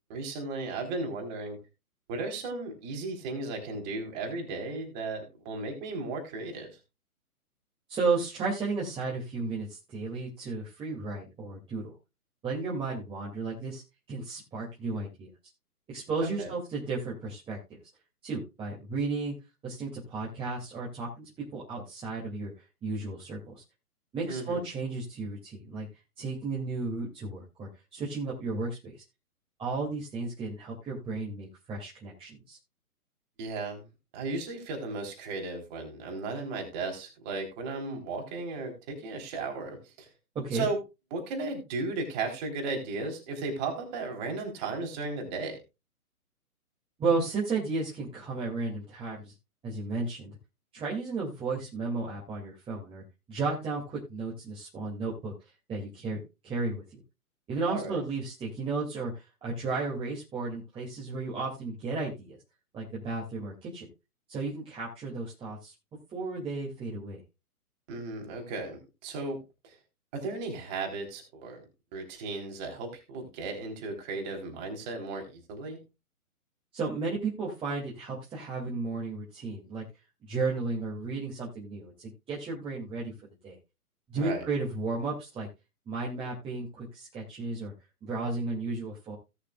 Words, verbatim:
Recently, I've been wondering, what are some easy things I can do every day that will make me more creative? So s- try setting aside a few minutes daily to free write or doodle. Letting your mind wander like this can spark new ideas. Expose Okay. yourself to different perspectives too by reading, listening to podcasts, or talking to people outside of your usual circles. Make small Mm-hmm. changes to your routine, like taking a new route to work or switching up your workspace. All these things can help your brain make fresh connections. Yeah, I usually feel the most creative when I'm not at my desk, like when I'm walking or taking a shower. Okay. So, what can I do to capture good ideas if they pop up at random times during the day? Well, since ideas can come at random times, as you mentioned, try using a voice memo app on your phone or jot down quick notes in a small notebook that you carry, carry with you. You can All also right. leave sticky notes or a dry erase board in places where you often get ideas, like the bathroom or kitchen, so you can capture those thoughts before they fade away. Mm, okay. So, are there any habits or routines that help people get into a creative mindset more easily? So many people find it helps to have a morning routine, like journaling or reading something new, to get your brain ready for the day. Doing Right. creative warm ups like mind mapping, quick sketches, or browsing unusual pho-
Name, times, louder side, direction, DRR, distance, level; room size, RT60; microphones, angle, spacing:
voice 1, 0.1-1.6 2.1-6.8 16.2-16.5 24.3-24.6 33.4-33.8 34.1-40.1 40.5-40.8 41.1-45.6 57.7-58.0 67.9-69.7 70.1-71.6 71.9-75.8 84.2-84.4, right 3 dB, 30° right, 2 dB, 4.1 m, -35 dB
voice 2, 7.9-11.9 12.4-13.8 14.1-15.3 15.9-17.8 18.2-19.3 19.6-22.5 22.8-23.6 24.1-25.9 26.2-29.0 29.6-32.6 40.3-40.7 47.0-49.3 49.6-50.4 50.7-53.0 53.3-55.3 55.7-56.2 56.4-56.8 57.5-62.4 62.7-63.9 64.3-65.7 66.1-67.2 76.7-79.8 80.3-83.1 83.4-83.6 84.1-85.5 85.9-87.7 88.0-89.2, right 3 dB, 10° right, -4 dB, 2.5 m, -33 dB
18.0 x 6.6 x 2.4 m, 0.26 s
figure-of-eight pair, 135°, 45 cm